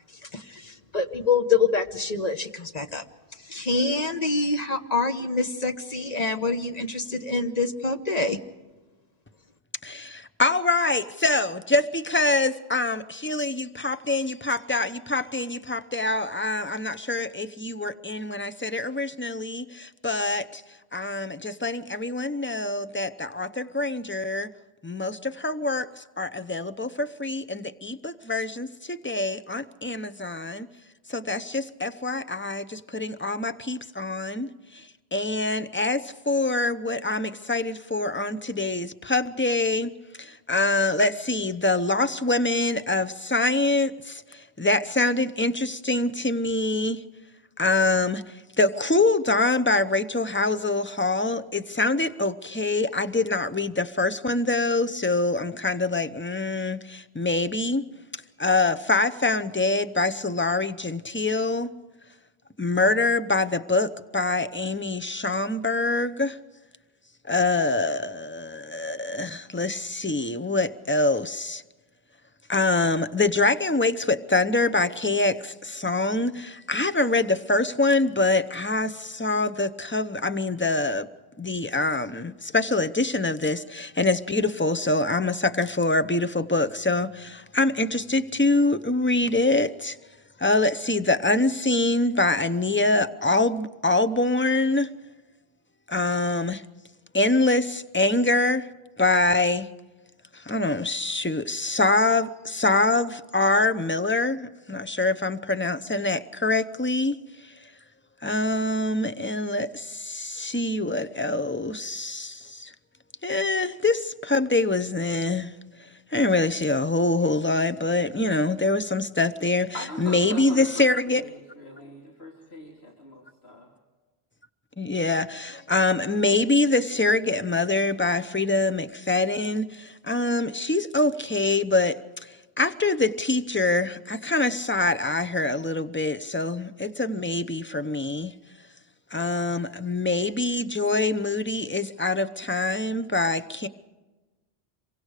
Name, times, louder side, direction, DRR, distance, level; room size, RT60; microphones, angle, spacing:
voice 1, 0.2-3.0 3.4-8.4, left 4 dB, 40° left, 8 dB, 1.2 m, -26 dB
voice 2, 9.8-20.6 20.9-24.5 24.8-30.7 31.1-39.9 40.2-47.0 47.6-48.2 48.6-57.8 58.1-61.7 62.6-66.4 67.2-71.6 72.5-81.1 81.4-90.0 90.4-94.9 95.9-96.6 97.1-98.6 99.0-99.7 100.3-107.2 107.4-107.5 108.2-112.7 113.2-115.5 115.8-121.2 124.8-138.3 139.1-143.7, left 2 dB, 15° left, 12 dB, 0.6 m, -25 dB
voice 3, 119.5-123.7, left 2 dB, 90° left, -2 dB, 3.4 m, -41 dB
27.0 x 23.5 x 4.9 m, 1.2 s
omnidirectional pair, 1.0 m